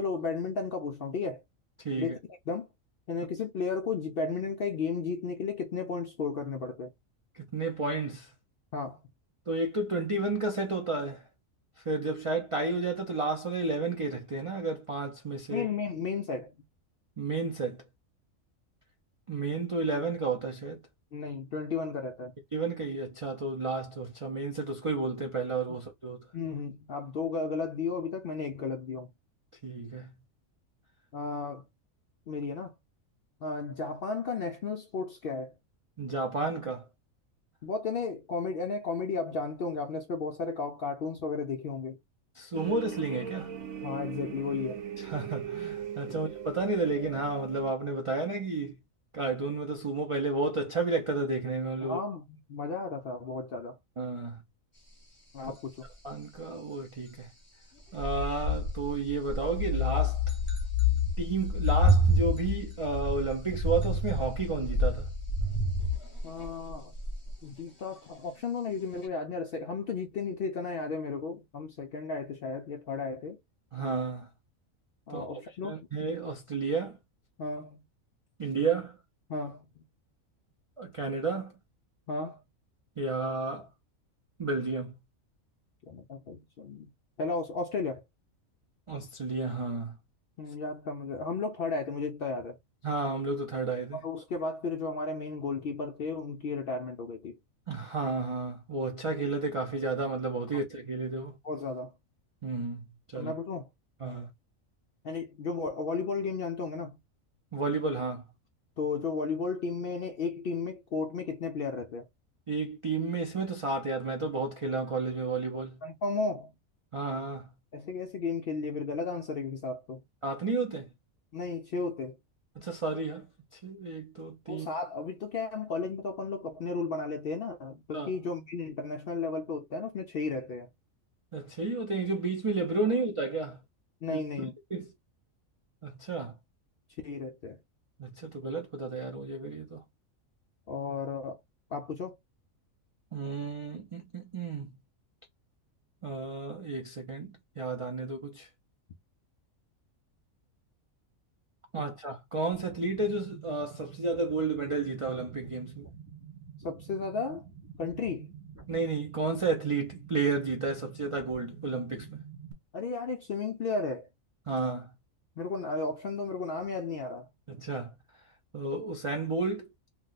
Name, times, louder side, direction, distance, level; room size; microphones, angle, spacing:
voice 1, 0.0-1.4 2.0-2.2 2.5-2.7 3.1-6.9 8.7-9.0 15.5-16.6 21.1-22.3 26.3-29.1 31.1-31.6 32.3-32.7 33.4-35.5 37.6-42.0 43.8-44.8 46.1-46.2 51.8-53.8 55.3-55.8 66.2-66.9 67.4-73.4 75.1-75.8 77.4-77.8 79.3-79.8 82.1-82.4 85.9-86.9 87.2-88.0 90.4-92.6 93.9-97.4 101.4-101.9 103.1-103.7 105.0-107.0 108.8-112.1 115.8-116.5 117.7-120.0 121.3-122.2 124.5-130.7 134.0-134.5 137.0-137.6 140.7-141.4 141.7-142.2 156.6-157.4 157.8-158.3 162.7-164.1 165.4-167.3, left 4 dB, 65° left, 0.5 m, -34 dB
voice 2, 1.8-2.2 7.3-8.3 9.5-11.3 11.8-15.7 17.2-17.8 19.3-20.8 22.5-26.3 29.6-30.1 36.0-36.9 42.4-43.5 45.0-48.8 49.1-52.0 54.0-54.4 55.4-55.5 56.0-57.3 57.9-60.3 60.9-65.1 73.7-74.3 75.1-77.0 78.4-79.0 80.8-81.6 83.0-83.7 84.4-84.9 88.9-90.0 92.8-94.0 97.7-101.4 102.4-102.9 103.1-103.3 104.0-104.3 107.5-108.2 112.5-115.8 116.9-117.5 120.2-120.9 122.6-124.7 127.9-128.1 131.3-133.6 134.1-134.2 134.7-134.9 135.8-136.4 138.0-139.8 143.1-144.7 146.0-148.5 151.7-155.9 158.7-162.2 164.5-164.9 167.5-167.9 168.5-169.7, right 3 dB, 55° right, 0.3 m, -32 dB
sound 1, 42.5-47.7, right 8 dB, 80° right, 1.1 m, -39 dB
sound 2, 58.0-67.3 69.0-69.1, left 1 dB, 25° left, 1.1 m, -28 dB
sound 3, 152.5-162.5, right 7 dB, 15° right, 0.7 m, -48 dB
2.9 x 2.1 x 3.8 m
omnidirectional pair, 1.4 m